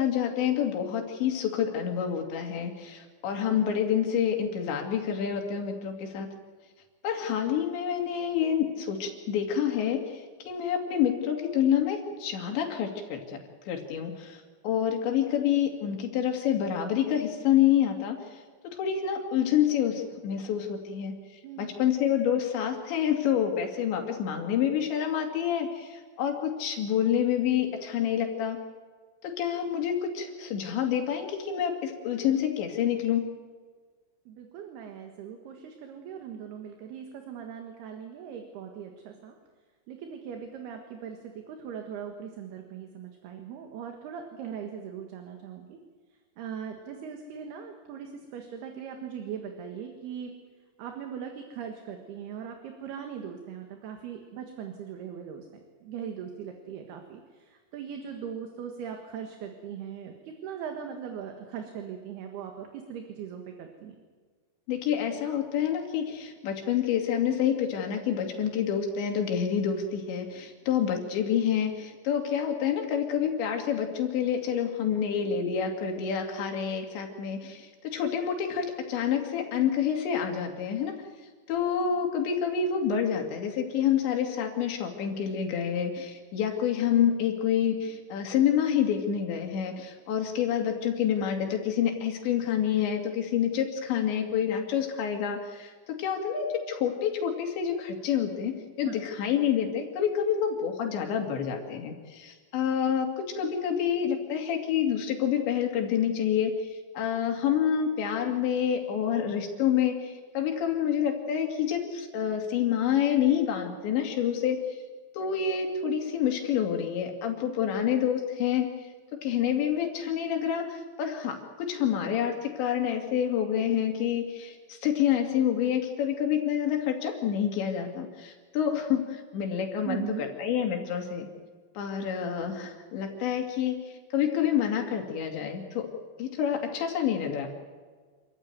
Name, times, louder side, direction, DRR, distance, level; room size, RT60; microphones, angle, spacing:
voice 1, 0.0-6.3 7.0-13.4 13.7-28.6 29.2-33.3 64.7-80.9 81.5-114.6 115.1-118.7 119.1-131.3 131.8-133.8 134.1-135.9 136.2-137.5, left 9 dB, 80° left, 3 dB, 4.7 m, -28 dB
voice 2, 21.4-21.8 34.3-39.4 39.9-45.8 46.4-50.3 50.8-55.5 55.8-64.0 98.8-99.0 129.8-130.3, right 8 dB, 65° right, 4 dB, 3.4 m, -40 dB
27.5 x 14.5 x 9.3 m, 1.5 s
omnidirectional pair, 5.2 m